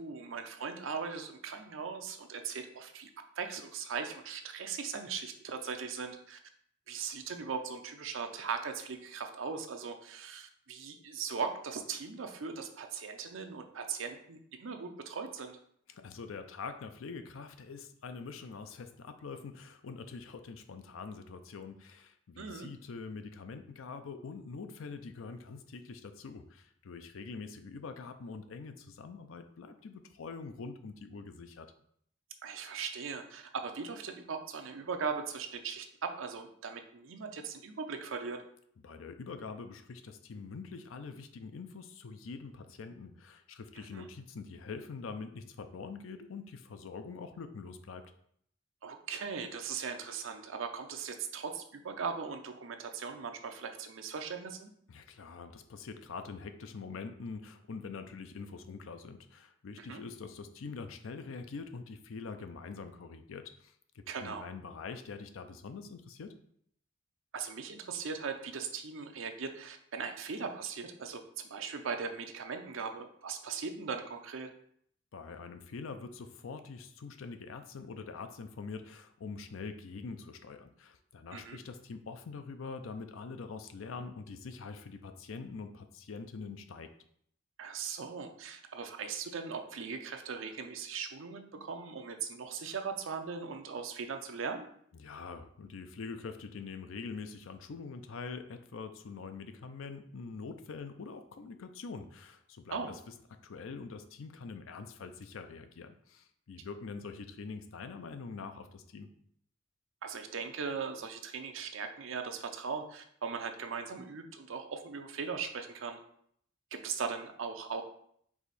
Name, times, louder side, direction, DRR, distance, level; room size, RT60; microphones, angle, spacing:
voice 1, 0.0-3.1 3.4-6.4 6.9-15.6 22.4-22.7 32.4-38.4 43.8-44.0 48.8-54.7 59.9-60.0 64.1-64.4 67.3-74.5 81.3-81.6 87.6-94.7 102.7-102.9 110.0-116.0 116.7-117.8, right 5 dB, 80° right, 6 dB, 0.6 m, -39 dB
voice 2, 15.9-31.7 38.8-48.1 54.9-66.3 75.1-86.9 94.9-102.8 103.4-109.1, left 4 dB, 85° left, 9 dB, 0.5 m, -44 dB
4.8 x 2.7 x 4.1 m, 0.66 s
head